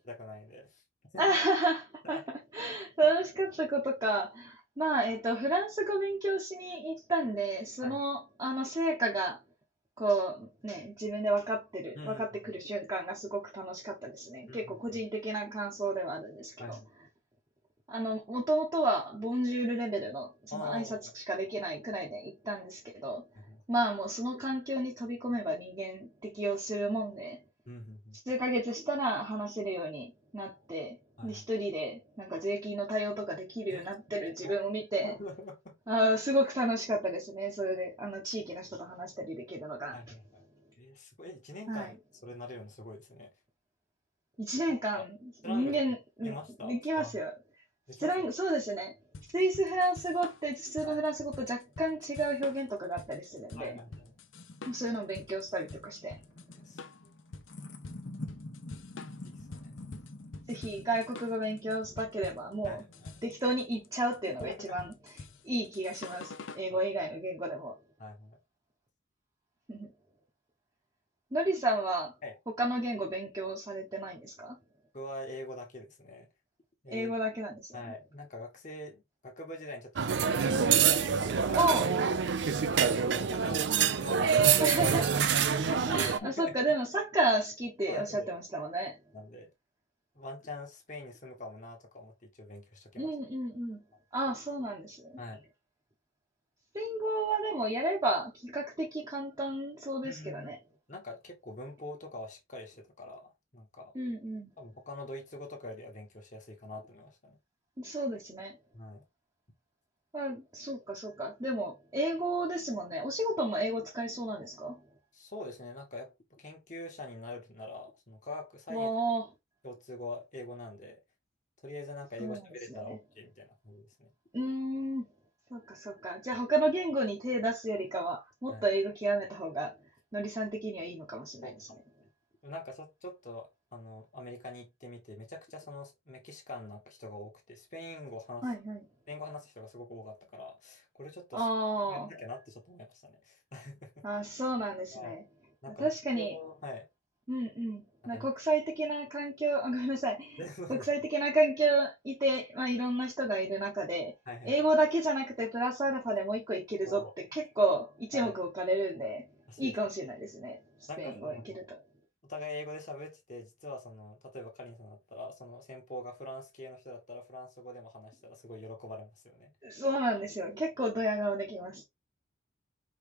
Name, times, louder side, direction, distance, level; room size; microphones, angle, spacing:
voice 1, 0.0-0.8 1.1-1.4 2.0-2.2 7.8-8.0 11.9-12.3 14.5-14.8 16.6-16.9 20.5-21.1 23.3-23.6 27.7-28.2 31.2-31.4 33.7-33.9 34.4-34.6 35.0-35.8 39.9-40.5 40.8-43.3 44.7-45.0 45.4-45.8 46.2-47.2 47.9-48.3 50.8-51.0 53.5-54.1 56.5-57.1 59.2-59.8 62.6-63.2 64.3-64.8 68.0-68.4 72.2-72.4 74.9-76.3 76.8-77.1 77.7-81.6 82.4-84.8 86.2-86.6 87.9-88.4 89.1-89.5 90.1-93.1 95.2-95.5 100.0-100.5 100.9-103.9 104.6-107.4 108.7-109.0 115.1-118.9 119.6-121.0 121.6-124.1 128.5-128.6 131.4-131.8 132.4-138.5 139.1-141.5 141.9-143.9 144.9-145.2 145.6-146.9 148.1-148.3 150.4-150.9 154.3-154.5 156.8-157.1 158.1-158.3 159.5-159.7 160.9-161.7 162.3-169.5, left 2 dB, 40° left, 1.3 m, -44 dB
voice 2, 1.2-2.2 2.5-9.4 10.0-16.8 17.9-20.9 21.1-23.2 23.7-27.4 28.3-31.0 31.2-35.1 35.9-40.0 41.7-41.9 44.4-45.2 45.5-46.4 46.6-47.3 48.0-48.9 49.3-53.8 54.6-56.2 60.5-62.8 63.2-64.9 65.4-67.7 69.7-69.9 71.3-72.1 72.6-74.6 76.9-77.8 81.5-81.9 84.6-85.1 85.7-89.0 93.0-93.8 94.1-95.2 96.7-100.6 103.9-104.5 107.8-108.6 110.1-114.8 118.7-119.2 122.2-122.5 122.8-123.0 124.3-125.1 125.5-129.8 130.1-131.5 138.4-138.8 141.3-142.1 144.0-145.2 145.8-146.3 147.3-150.4 150.7-154.1 154.4-157.0 157.3-159.3 159.6-160.6 161.0-161.8 169.6-171.8, right 1 dB, 20° right, 0.9 m, -32 dB
sound 1, 49.1-66.7, left 3 dB, 90° left, 0.6 m, -47 dB
sound 2, 53.8-63.8, left 1 dB, 60° left, 1.1 m, -48 dB
sound 3, 80.0-86.2, right 7 dB, 65° right, 0.5 m, -26 dB
5.0 x 3.1 x 3.3 m
head